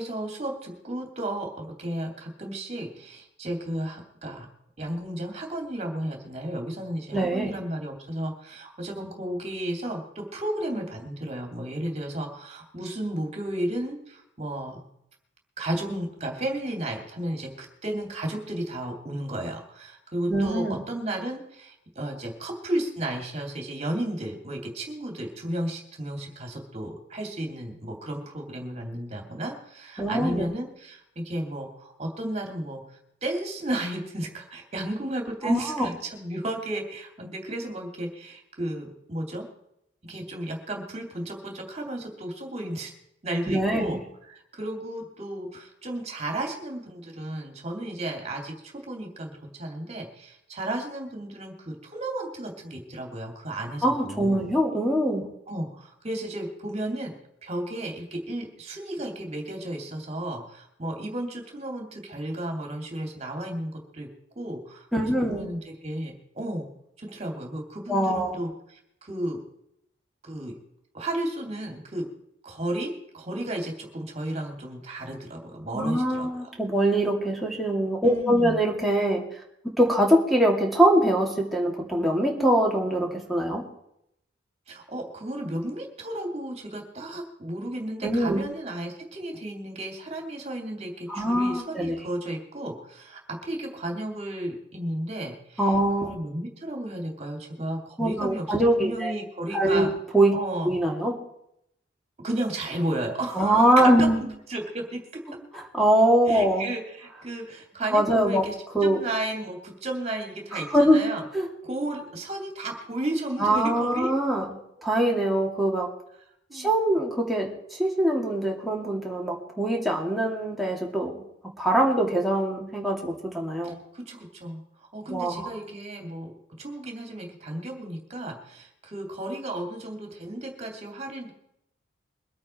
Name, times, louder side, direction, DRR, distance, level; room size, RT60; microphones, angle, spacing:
voice 1, 0.0-4.5 4.8-14.8 15.6-32.8 33.2-39.5 40.0-42.9 43.2-44.0 44.3-54.4 55.5-57.1 57.4-64.1 64.4-66.7 67.0-69.4 70.2-70.5 70.9-72.1 72.4-76.5 78.0-78.6 84.7-95.7 96.0-98.5 98.8-99.9 100.3-100.7 102.2-103.7 104.0-104.1 104.5-105.0 106.3-108.5 108.8-111.2 111.6-114.1 116.5-116.7 123.6-131.3, right 1 dB, 35° right, 2 dB, 2.8 m, -33 dB
voice 2, 7.1-7.5 20.3-20.8 30.0-30.4 35.4-35.9 43.5-44.0 53.8-55.2 64.9-65.5 67.9-68.4 75.7-79.2 79.8-83.6 88.0-88.4 91.1-92.0 95.6-96.1 98.0-99.1 99.5-99.9 100.1-100.3 100.6-101.2 103.4-104.3 105.7-106.7 107.9-108.4 108.7-109.0 110.5-111.0 111.3-111.5 113.4-115.9 116.5-121.2 121.6-123.8 125.1-125.5, right 1 dB, ahead, -2 dB, 2.6 m, -23 dB
23.0 x 8.8 x 4.4 m, 0.75 s
head